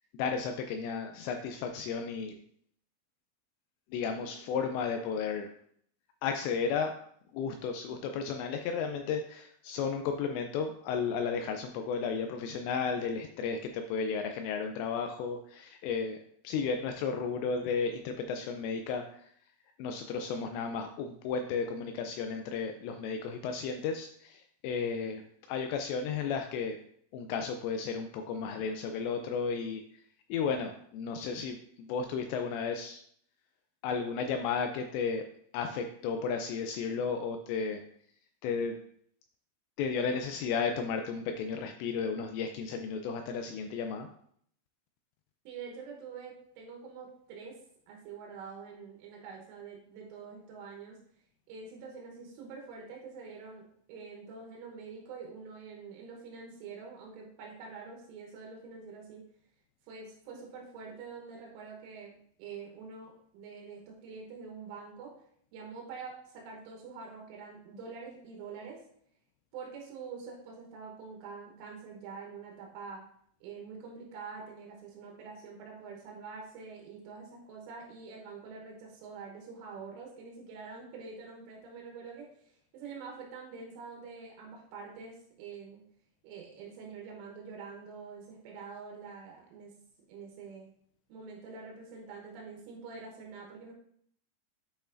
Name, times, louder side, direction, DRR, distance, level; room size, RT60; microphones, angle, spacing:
voice 1, 0.1-2.4 3.9-5.5 6.2-6.9 7.3-16.2 16.4-19.3 19.8-25.2 25.5-26.8 27.1-29.8 30.3-33.0 33.8-35.2 35.5-37.8 38.4-38.8 39.8-44.1, left 5 dB, 85° left, 5 dB, 2.6 m, -33 dB
voice 2, 7.6-8.0 45.5-47.6 47.9-51.0 51.5-59.2 59.9-62.1 62.4-65.2 65.5-68.8 69.5-73.1 73.4-85.8 86.2-89.7 90.1-90.7 91.1-93.7, right 5 dB, 90° right, -1 dB, 3.6 m, -46 dB
8.6 x 5.5 x 2.5 m, 0.64 s
omnidirectional pair, 5.4 m